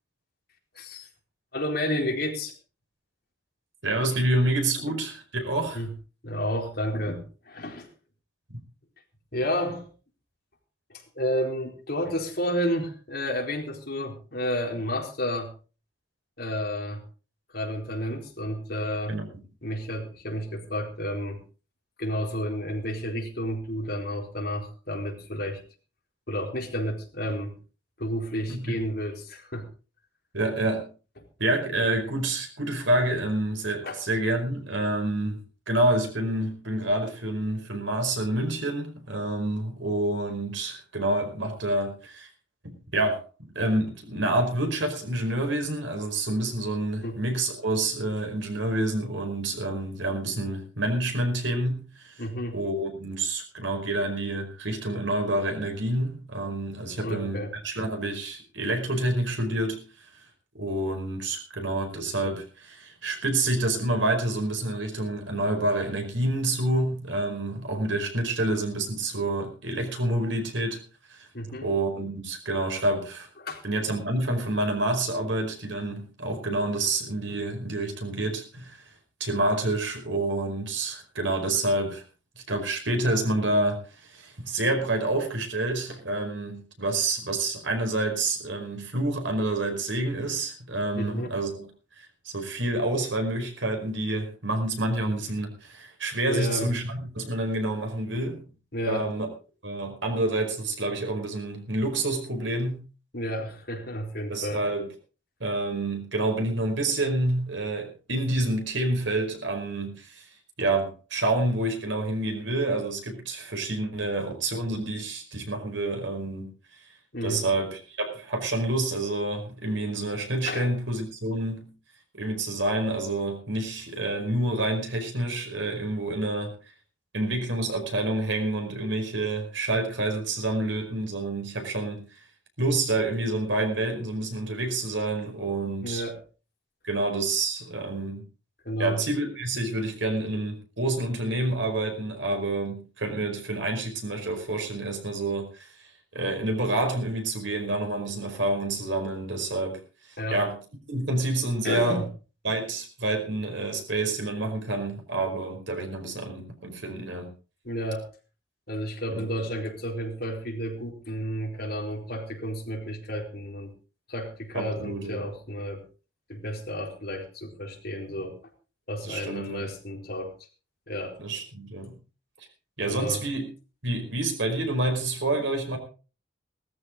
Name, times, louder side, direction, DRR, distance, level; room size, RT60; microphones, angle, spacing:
voice 1, 0.8-1.1 1.5-2.5 4.9-5.0 5.7-5.9 6.2-7.9 9.3-9.8 10.9-15.5 16.4-17.0 17.5-19.2 19.6-21.4 22.0-25.6 26.3-27.6 28.0-29.7 33.8-34.0 47.0-47.2 52.2-52.6 57.0-57.5 71.3-71.7 73.4-73.6 90.9-91.4 96.2-96.7 98.7-99.1 103.1-104.6 117.1-117.4 120.5-120.7 135.8-136.2 138.6-139.0 150.2-150.4 151.6-152.1 157.6-158.1 158.7-163.7 164.1-165.8 166.3-168.4 168.9-170.3 170.9-171.2 172.8-173.2, equal, 55° left, 1 dB, 4.3 m, -31 dB
voice 2, 3.8-5.8 19.1-19.3 28.5-28.8 30.3-30.9 31.4-35.4 35.7-42.3 42.6-52.2 52.5-59.8 60.5-70.8 71.1-71.3 71.6-73.3 73.6-78.8 79.2-82.0 82.5-91.7 92.2-98.5 98.9-99.3 99.6-102.8 104.3-104.9 105.4-110.2 110.6-116.5 117.2-121.7 122.1-126.5 127.1-132.0 132.6-136.0 136.8-138.2 138.8-145.7 146.1-149.8 150.3-150.6 150.9-152.0 152.4-157.3 159.1-159.2 164.5-165.2 169.0-169.7 171.2-172.0 172.8-173.5 173.8-175.8, right 2 dB, 80° right, 4 dB, 5.0 m, -28 dB
17.5 x 14.0 x 3.9 m, 0.35 s
head